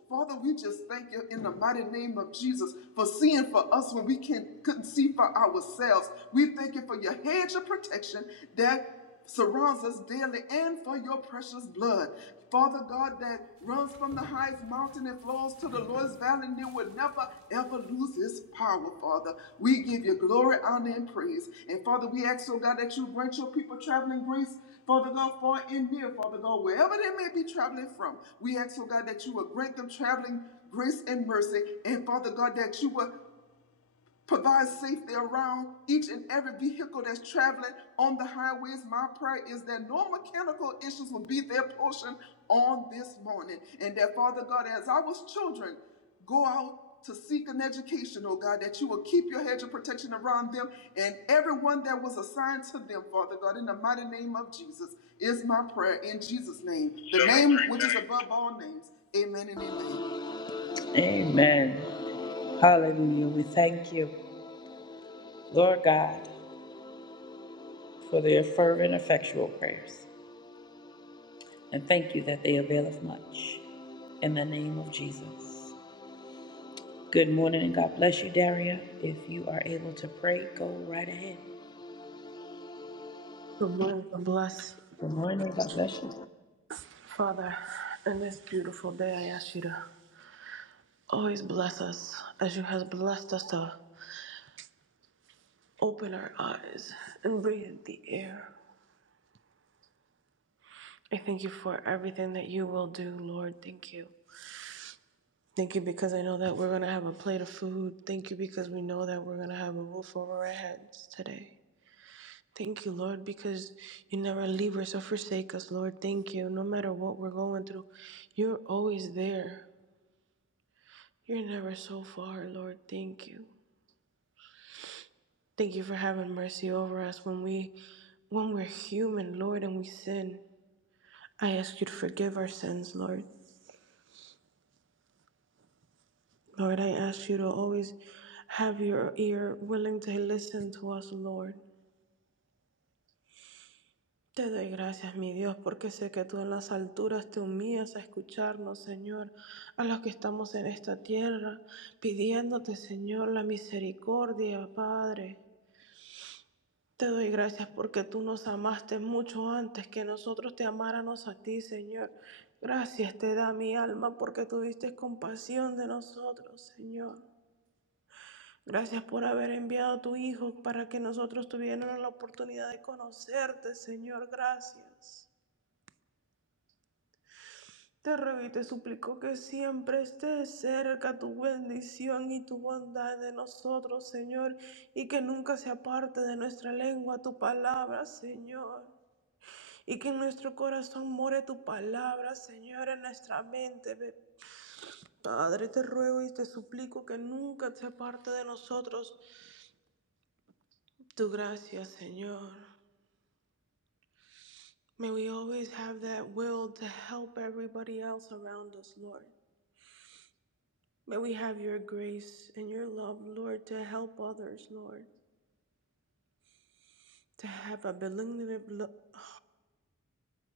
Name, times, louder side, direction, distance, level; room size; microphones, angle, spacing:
voice 1, 0.1-8.8 9.3-24.5 24.9-30.5 30.7-33.1 34.3-45.8 46.3-46.8 47.0-54.9 55.2-58.8 59.1-60.0, left 5 dB, 85° left, 0.7 m, -30 dB
sound 1, 12.9-19.9, right 1 dB, 85° right, 4.1 m, -55 dB
voice 2, 59.6-83.9 85.0-86.3, left 2 dB, 20° left, 0.6 m, -30 dB
voice 3, 83.6-84.8 85.7-85.8 86.7-90.8 91.1-94.7 95.8-98.6 100.6-105.0 105.6-111.5 112.0-119.7 120.9-123.5 124.4-125.1 125.6-130.4 131.1-133.3 133.7-133.8 134.1-134.3 136.5-141.6 143.4-143.7 144.4-155.4 155.9-156.4 157.0-167.2 168.1-175.2 177.3-188.9 189.4-194.1 194.4-199.7 201.2-202.7 204.3-204.7 205.0-209.3 209.9-210.2 211.1-215.1 217.4-219.4, right 4 dB, 60° right, 0.5 m, -35 dB
24.0 x 19.5 x 6.1 m
head